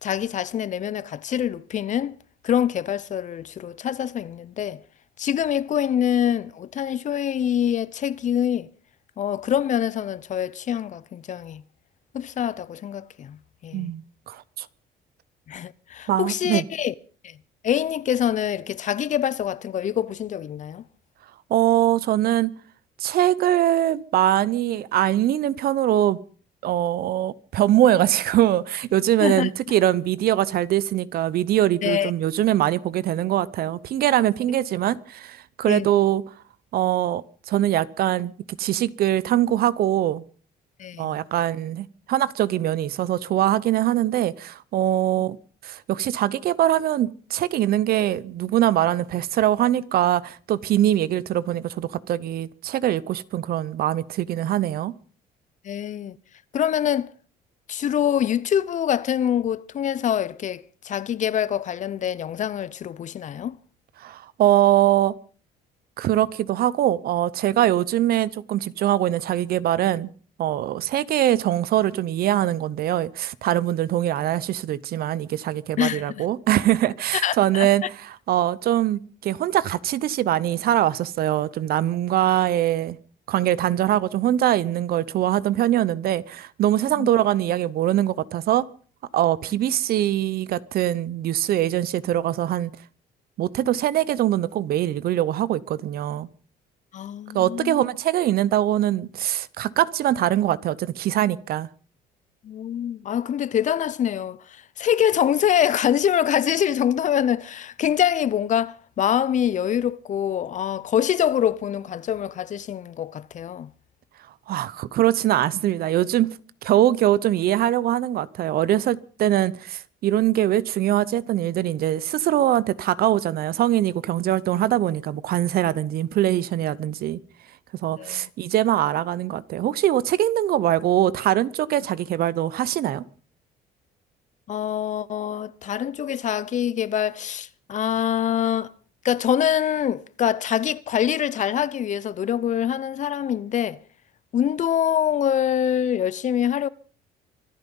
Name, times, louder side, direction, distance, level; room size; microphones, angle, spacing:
voice 1, 0.0-2.2 2.4-4.8 5.2-8.7 9.2-11.6 12.1-13.9 15.5-16.9 17.2-17.4 17.6-20.8 29.2-29.5 31.8-32.1 35.7-35.9 40.8-41.3 55.6-56.2 56.5-57.1 57.7-63.6 75.8-76.3 77.1-77.7 87.0-87.1 96.9-97.8 102.4-113.7 128.0-128.3 134.5-138.7 139.0-143.8 144.3-146.7, left 9 dB, 45° left, 0.7 m, -25 dB
voice 2, 13.7-14.7 16.1-16.6 21.5-22.5 23.0-26.2 26.6-36.2 36.7-38.3 38.6-40.2 41.0-45.4 45.6-54.9 64.0-65.1 66.0-70.1 70.4-83.0 83.3-88.6 89.1-92.7 93.4-96.3 97.3-101.7 114.5-116.3 116.6-127.2 127.8-133.0, right 12 dB, 65° right, 0.8 m, -22 dB
25.0 x 9.3 x 5.5 m
cardioid pair, 110°, 17 cm